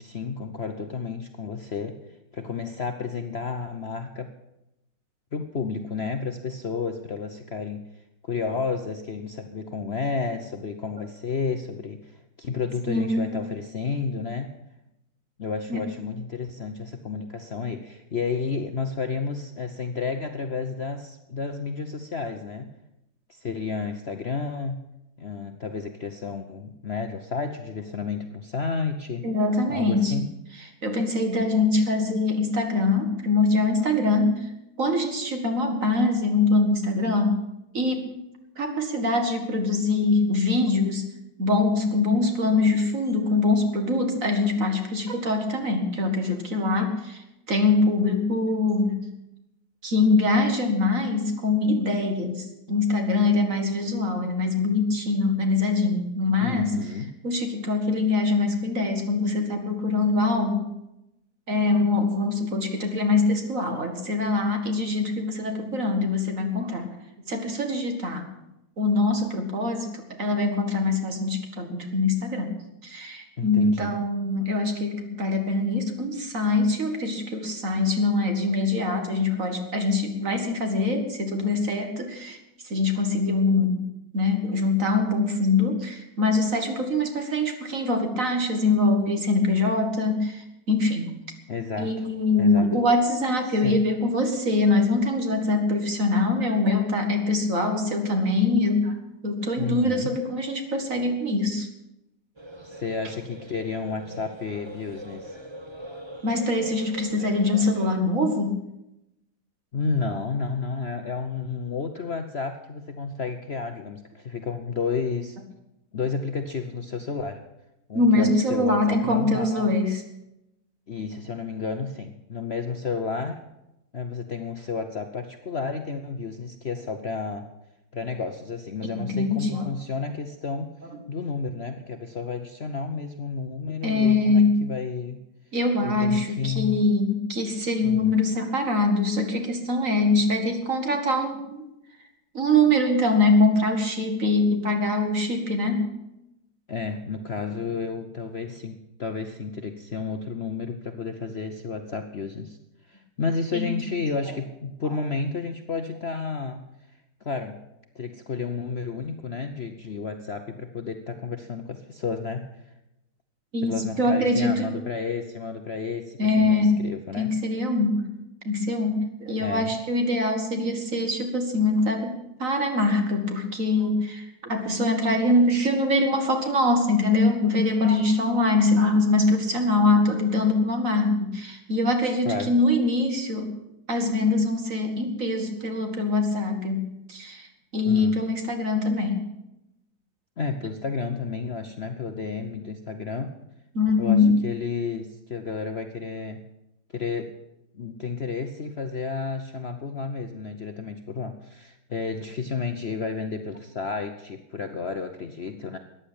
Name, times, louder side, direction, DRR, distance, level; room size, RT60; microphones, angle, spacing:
voice 1, 0.0-2.0 2.3-4.3 5.3-7.8 8.2-14.5 15.4-22.7 23.3-24.9 25.2-29.3 29.7-30.3 56.4-57.1 73.4-73.9 91.5-92.1 92.4-92.7 93.4-93.8 99.6-100.1 102.6-105.4 109.7-115.4 115.9-117.4 117.9-119.7 120.9-123.4 123.9-127.5 127.9-130.8 131.1-135.2 135.8-136.8 137.8-138.2 146.7-152.6 152.9-156.6 157.2-157.6 157.9-162.7 163.6-167.3 169.4-169.7 182.2-182.5 187.8-188.2 190.4-193.3 194.0-196.4 196.9-197.3 197.7-205.8, left 5 dB, 45° left, 6 dB, 0.9 m, -31 dB
voice 2, 12.9-13.4 15.7-15.8 29.2-30.2 30.6-34.5 34.8-37.4 37.7-38.1 38.6-41.0 41.4-49.0 49.8-56.8 57.2-60.7 61.5-66.9 67.3-68.3 68.8-72.5 72.8-82.4 82.6-83.8 84.1-91.1 91.8-101.7 106.2-108.5 117.9-120.0 128.9-129.6 130.8-131.0 133.8-134.6 135.5-141.7 142.3-145.9 153.5-153.8 163.5-164.7 166.2-166.9 167.2-168.1 168.4-183.5 183.9-187.5 187.7-189.2 193.7-194.4, left 2 dB, 45° right, 5 dB, 2.3 m, -23 dB
sound 1, 102.4-108.0, right 1 dB, 20° right, 1.0 m, -41 dB
14.5 x 9.9 x 8.7 m, 0.89 s
omnidirectional pair, 1.9 m